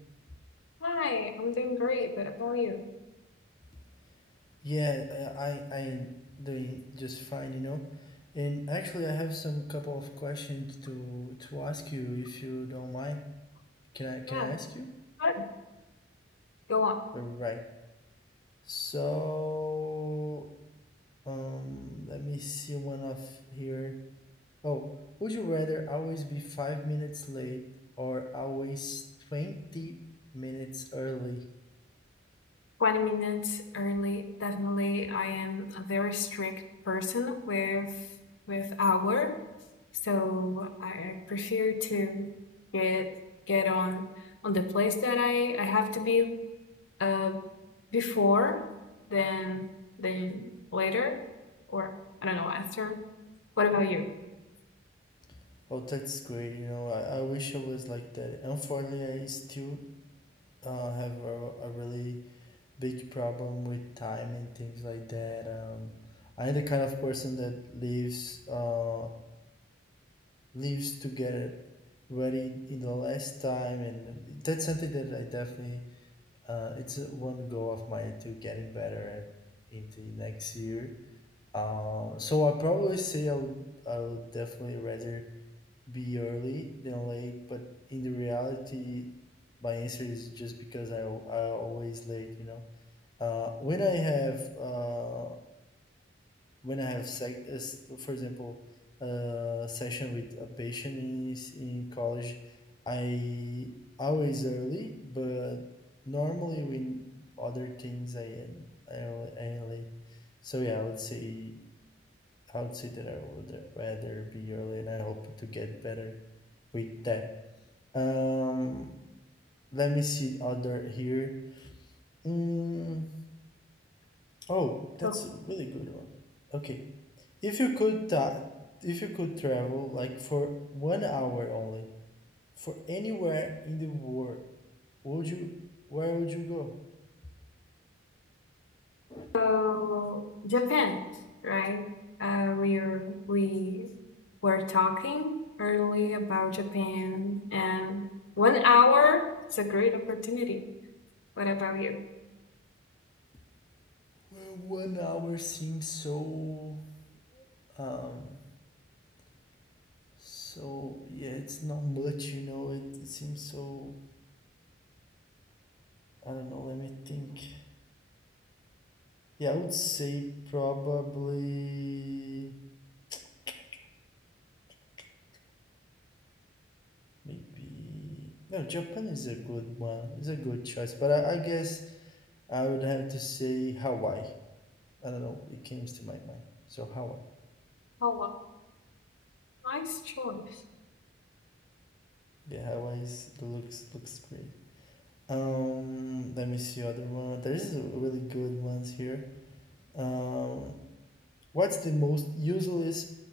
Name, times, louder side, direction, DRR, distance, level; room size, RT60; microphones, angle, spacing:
voice 1, 0.8-2.8 14.3-14.5 15.2-15.5 16.7-17.0 32.8-36.6 36.9-37.9 38.5-39.3 40.0-42.3 42.7-43.1 43.5-44.1 44.4-46.3 47.0-47.4 47.9-48.6 49.1-49.7 50.0-51.2 51.7-51.9 52.2-53.0 53.6-54.1 125.0-125.1 139.3-141.0 141.4-141.8 142.2-143.9 144.4-148.1 148.4-150.6 151.4-152.0 188.0-188.3 189.6-190.4, left 4 dB, 80° left, 9 dB, 0.7 m, -28 dB
voice 2, 4.6-6.1 6.4-13.3 13.9-14.9 17.1-17.6 18.7-20.5 21.3-24.0 24.6-24.9 25.2-27.6 28.0-29.0 29.3-30.0 30.3-31.4 55.7-59.8 60.6-62.2 62.8-65.9 66.4-69.1 70.5-71.5 72.1-75.8 76.4-79.2 79.7-80.9 81.5-85.2 85.9-87.6 87.9-89.1 89.6-92.6 93.2-95.4 96.6-98.6 99.0-102.3 102.9-103.7 104.0-105.6 106.1-107.0 107.4-109.9 110.4-111.6 112.5-116.1 116.7-117.3 117.9-119.0 119.7-121.7 122.2-123.1 124.5-126.1 126.5-126.8 127.2-128.5 128.8-131.9 132.6-134.4 135.0-135.5 135.9-136.7 139.1-139.3 154.3-156.9 157.3-157.4 157.7-158.4 160.2-164.0 166.2-167.6 169.4-172.5 173.1-173.2 173.5-173.6 175.0-175.1 177.2-182.2 182.5-184.3 185.0-186.4 186.7-187.2 192.5-194.5 195.3-199.2 199.9-200.8 201.5-203.0, left 1 dB, 20° left, 5 dB, 0.6 m, -34 dB
9.4 x 4.2 x 7.1 m, 1.0 s
head